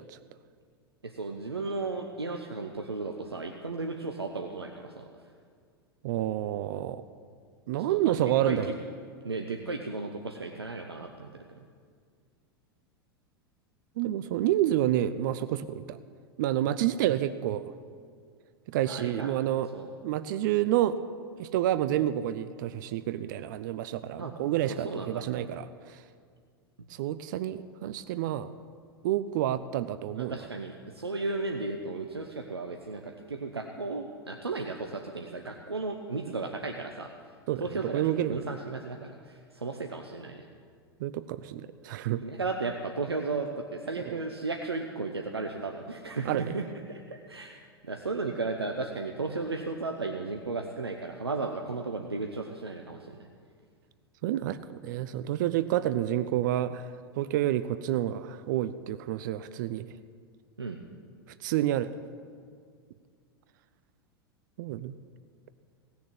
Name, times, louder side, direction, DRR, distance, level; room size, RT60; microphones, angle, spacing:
voice 1, 1.0-5.1 7.8-8.0 8.4-8.8 9.2-11.4 18.9-19.3 19.7-19.9 24.2-24.3 24.7-25.3 30.3-37.1 37.6-40.4 42.2-53.3 60.6-60.8, right 3 dB, 80° right, 4 dB, 0.8 m, -35 dB
voice 2, 6.0-7.0 7.7-8.7 14.0-16.0 16.4-17.7 18.7-19.7 20.0-21.0 21.4-26.0 27.0-28.5 29.0-30.4 37.5-38.4 41.0-42.2 46.2-46.5 54.2-56.9 57.2-59.9 61.4-61.9 64.6-64.9, right 12 dB, 50° right, 14 dB, 0.5 m, -29 dB
17.5 x 6.9 x 9.3 m, 2.1 s
figure-of-eight pair, 90°, 13 cm